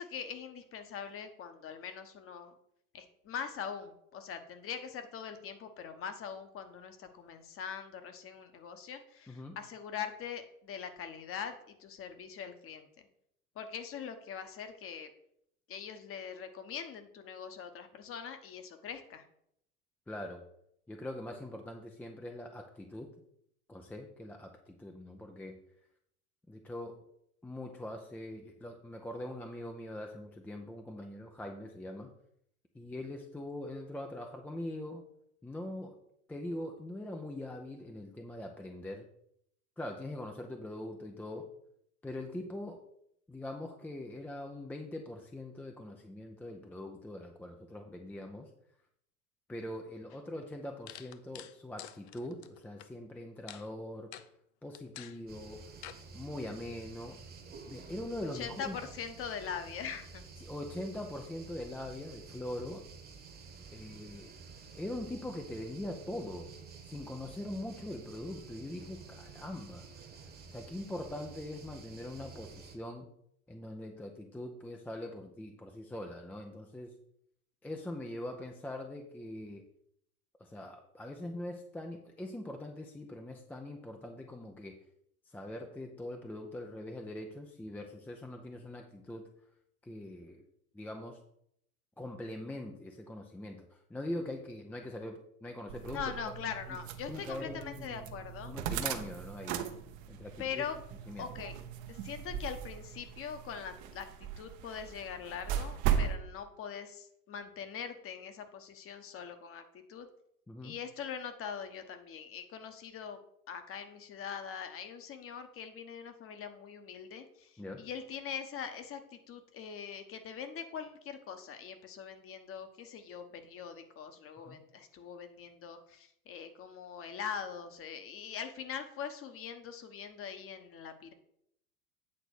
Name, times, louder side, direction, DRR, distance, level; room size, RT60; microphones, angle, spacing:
voice 1, 0.0-2.5 2.9-12.9 13.5-15.1 15.7-19.2 58.3-60.2 95.9-98.5 100.4-100.8 101.2-101.6 101.9-110.1 110.6-113.2 113.5-131.1, left 7 dB, 30° left, 8 dB, 1.1 m, -42 dB
voice 2, 20.1-20.4 20.9-23.1 23.7-25.6 26.5-27.1 27.4-32.1 32.7-35.0 35.4-36.0 36.3-39.1 39.8-41.5 42.0-42.8 43.3-48.5 49.5-54.1 54.6-55.7 56.1-57.2 57.7-58.8 60.4-62.8 63.7-64.4 64.8-66.5 66.8-69.9 70.5-73.1 73.5-76.9 77.6-79.6 80.4-84.8 85.3-89.2 89.8-90.4 90.7-91.2 92.0-96.1 96.7-96.8 97.1-98.1 98.4-99.6 100.1-100.6 101.1-101.3 110.5-110.7 117.6-117.9 124.5-124.6, left 1 dB, 5° left, 3 dB, 0.5 m, -42 dB
sound 1, 50.1-50.2 50.9-52.9 53.5-53.7 54.1-54.3 54.7-55.2 55.8-56.0, left 13 dB, 45° left, 0.7 m, -48 dB
sound 2, 55.3-72.8, right 5 dB, 20° right, 1.3 m, -51 dB
sound 3, 95.7-106.2, right 9 dB, 50° right, 1.0 m, -38 dB
8.7 x 3.9 x 6.3 m, 0.73 s
hypercardioid pair, 95°, 44 cm